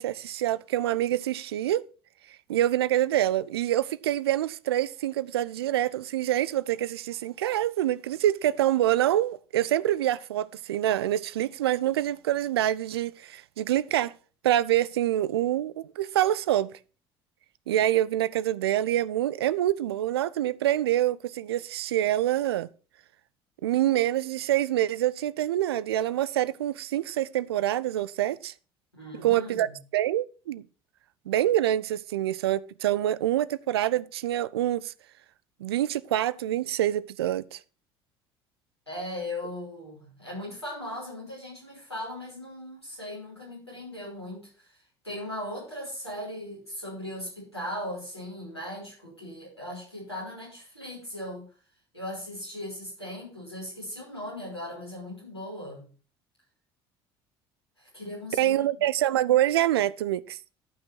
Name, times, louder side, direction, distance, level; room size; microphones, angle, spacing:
voice 1, 0.0-1.9 2.5-14.1 14.4-16.7 17.7-22.7 23.6-28.5 29.2-29.7 29.9-30.6 31.3-34.9 35.6-37.6 58.4-60.4, right 13 dB, 75° right, 0.4 m, -26 dB
voice 2, 28.9-29.8 38.9-51.5 51.9-55.9 57.8-58.7, left 1 dB, 90° left, 5.5 m, -38 dB
12.0 x 5.9 x 5.9 m
figure-of-eight pair, 55°, 13 cm